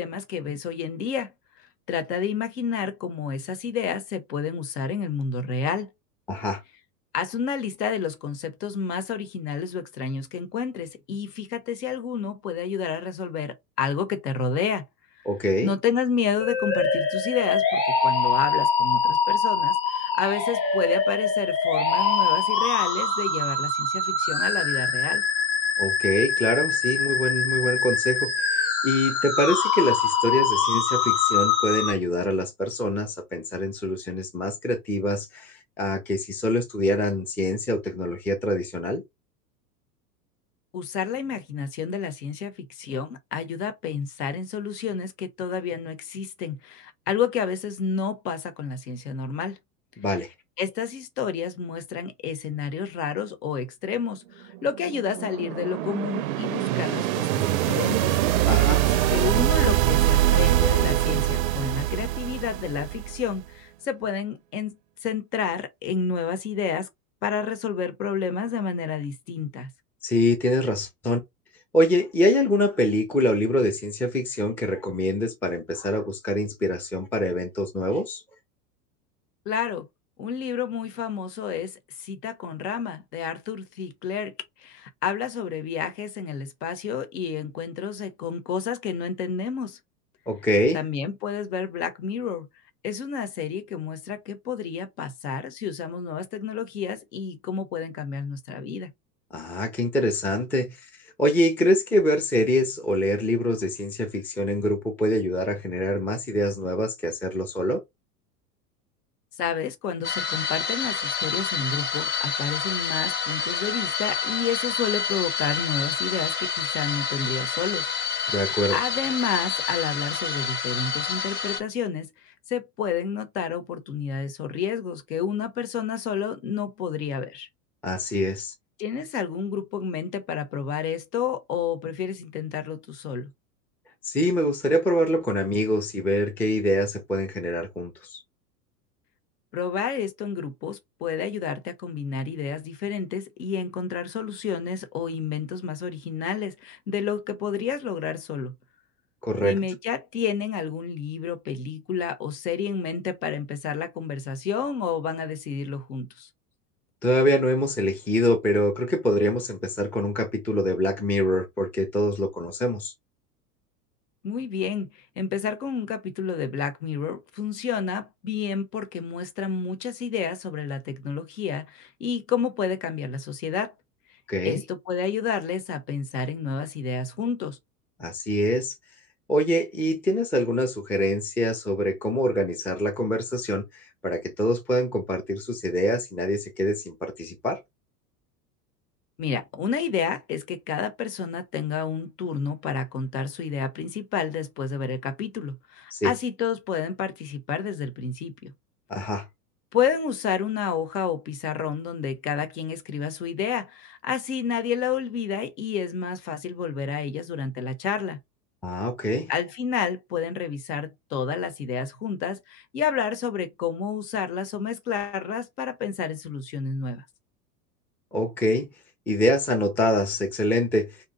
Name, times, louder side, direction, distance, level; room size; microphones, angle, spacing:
voice 1, 0.0-1.3 1.6-5.9 7.1-14.9 15.6-25.2 40.7-49.6 50.6-58.1 58.9-66.9 67.2-69.7 79.5-79.9 80.2-84.3 84.6-89.8 90.7-92.5 92.8-98.9 109.4-127.5 128.8-133.3 139.5-148.5 149.4-156.3 164.2-164.9 165.2-173.7 174.4-177.6 189.2-198.5 199.7-208.2 209.3-217.0, left 7 dB, 70° left, 0.9 m, -30 dB
voice 2, 6.3-6.6 15.3-15.7 25.8-39.0 50.0-50.3 58.4-58.9 70.0-71.2 71.7-78.2 90.3-90.8 99.3-100.8 101.2-107.8 118.3-118.8 127.8-128.5 134.0-138.2 149.2-149.5 157.0-162.9 174.3-174.6 178.0-178.7 179.3-187.6 195.9-196.1 198.9-199.3 208.6-209.3 218.1-218.7 219.1-220.9, left 1 dB, 5° left, 0.4 m, -25 dB
sound 1, 16.4-31.9, left 6 dB, 90° left, 1.1 m, -24 dB
sound 2, 54.5-63.4, right 14 dB, 55° right, 0.5 m, -23 dB
sound 3, 110.0-121.6, left 7 dB, 20° left, 0.9 m, -28 dB
2.7 x 2.3 x 3.9 m
figure-of-eight pair, 90°, 50 cm